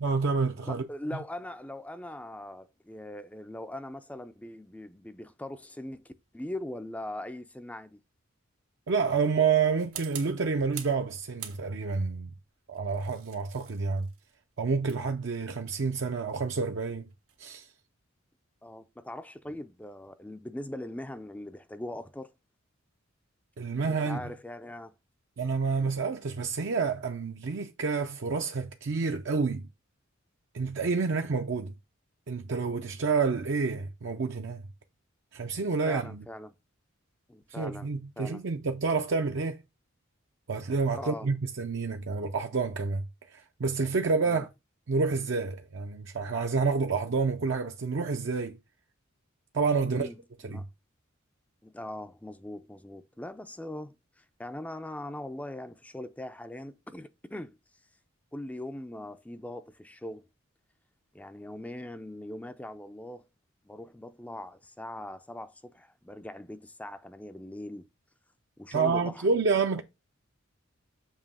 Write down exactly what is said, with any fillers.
اه تمام تخلي. لو انا لو انا لو انا مثلا بي بي بي- بيختاروا السن الكبير ولا اي سن عادي؟ لا هما ممكن اللوتري ملوش دعوة بالسن تقريبا، على حد ما أعتقد يعني، أو ممكن لحد خمسين سنة أو خمسة وأربعين. اه ما تعرفش طيب، آه، بالنسبة للمهن اللي بيحتاجوها اكتر، مش المهن، عارف يعني آه، أنا ما ما سألتش، بس هي أمريكا فرصها كتير قوي. أنت أي مهنة هناك موجودة، أنت لو بتشتغل إيه موجود هناك. خمسين ولاية فعلا يعني. فعلا خمسين فعلا وعشرين أنت شوف فعلا. أنت بتعرف تعمل إيه، وهتلاقيهم هتلاقيهم اه هناك مستنيينك يعني بالأحضان كمان. بس الفكرة مم. بقى نروح ازاي يعني، مش احنا عايزين هناخد الأحضان وكل حاجة، بس نروح ازاي؟ طبعا ما قدمناش مم. اللوتري. اه آه، مظبوط مظبوط. لا بس آه، يعني انا انا انا والله يعني في الشغل بتاعي حاليا كل يوم آه، في ضغط في الشغل. يعني يوميا يوماتي على الله. بروح بطلع الساعة سبعة الصبح، برجع البيت الساعة تمانية بالليل، وشغل اه بتقول طحن. لي يا عم.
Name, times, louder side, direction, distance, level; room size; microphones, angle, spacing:
voice 1, 0.0-0.8 8.9-12.3 12.7-14.1 14.6-17.1 17.4-17.7 23.6-24.2 25.4-29.7 30.5-31.7 32.3-34.6 35.3-36.1 37.5-39.6 40.5-44.5 44.9-48.6 49.5-50.1 50.4-50.6 68.7-69.8, right 4 dB, 60° right, 0.5 m, -29 dB
voice 2, 0.7-8.0 18.6-22.3 23.8-24.9 25.8-25.9 35.9-36.5 37.3-38.5 40.9-41.3 44.2-44.5 49.8-50.2 50.4-50.7 51.6-57.6 58.3-60.2 61.1-63.3 63.6-67.9 68.6-69.3, left 1 dB, 5° left, 0.4 m, -41 dB
sound 1, 9.8-11.0 11.4-12.0 12.7-17.5, right 10 dB, 90° right, 1.6 m, -46 dB
7.3 x 2.8 x 5.4 m
head